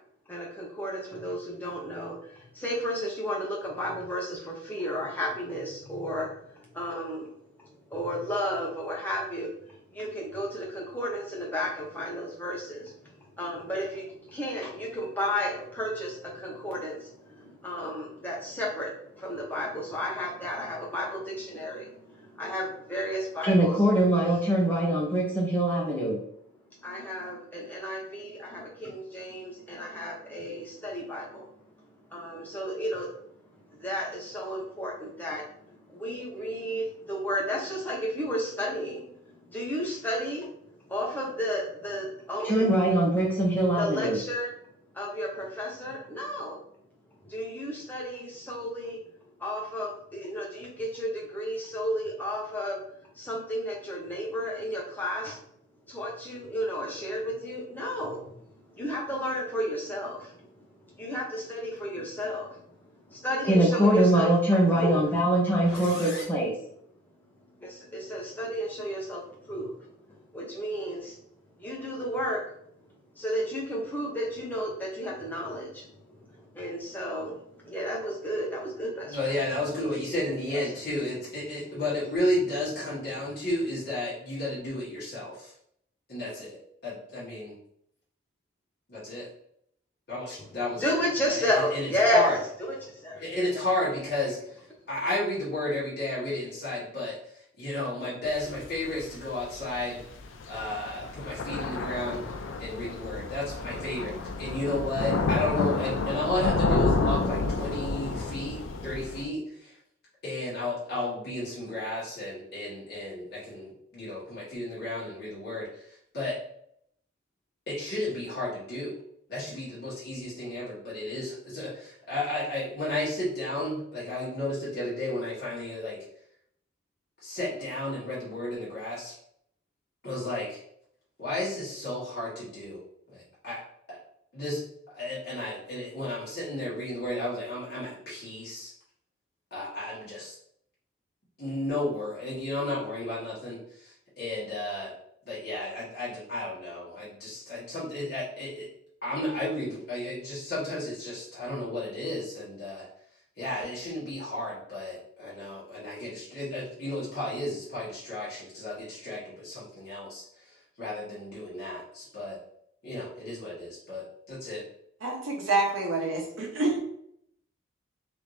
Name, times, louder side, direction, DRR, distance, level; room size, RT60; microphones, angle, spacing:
voice 1, 0.3-6.3 6.7-7.3 7.9-9.5 9.9-12.9 13.4-26.2 26.8-31.5 32.1-33.1 33.8-35.4 35.9-39.0 39.5-40.5 40.9-44.5 44.9-46.6 47.2-49.0 49.4-52.8 53.2-55.4 55.9-58.2 58.7-60.5 61.0-62.6 63.1-66.5 67.6-69.9 70.3-71.2 71.6-72.4 73.2-75.8 76.3-79.2 79.8-79.9 90.8-93.2, equal, 10° left, -3 dB, 0.7 m, -29 dB
voice 2, 65.6-66.2 79.0-85.5 86.1-87.6 88.9-89.3 90.1-90.8 91.2-92.4 93.1-94.6 94.9-100.0 100.5-102.3 102.6-109.8 110.2-116.4 117.7-118.9 119.3-126.0 127.2-129.1 130.0-130.6 131.2-132.8 133.1-134.0 134.3-134.6 134.9-138.7 139.5-140.3 141.4-144.9 145.2-148.7 149.0-152.9 153.4-162.4 162.8-164.6, left 1 dB, 55° left, -9 dB, 1.4 m, -33 dB
Thunder / Rain, 98.3-109.2, left 3 dB, 75° left, 0.4 m, -30 dB
voice 3, 165.0-166.8, right 2 dB, 85° right, 0 dB, 0.8 m, -27 dB
3.5 x 2.6 x 3.1 m, 0.69 s
head